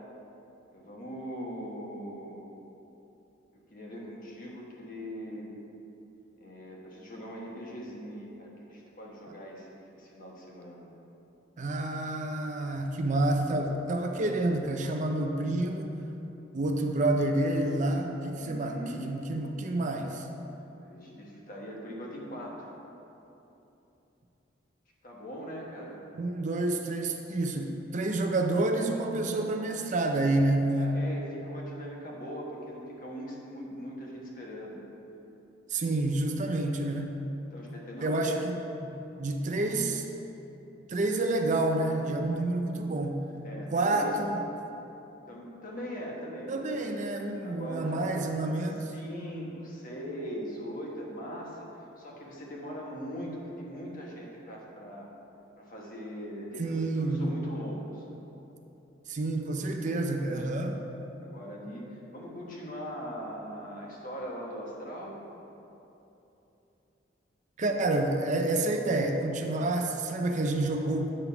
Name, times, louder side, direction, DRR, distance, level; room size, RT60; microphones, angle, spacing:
voice 1, 0.7-2.5 3.7-5.5 6.4-10.9 18.4-19.1 20.8-22.7 25.0-26.0 30.7-34.8 37.5-38.4 43.4-44.1 45.3-46.8 47.4-48.1 48.9-55.1 55.6-58.0 61.2-65.2, equal, 50° left, -3 dB, 1.4 m, -41 dB
voice 2, 11.6-15.9 16.5-20.3 26.1-30.8 35.7-37.2 38.0-38.6 38.8-40.1 40.9-43.3 43.7-44.4 46.5-48.9 56.6-57.3 59.1-60.8 67.6-71.1, right 2 dB, 40° right, 3 dB, 0.5 m, -29 dB
9.0 x 4.0 x 5.7 m, 3.0 s
head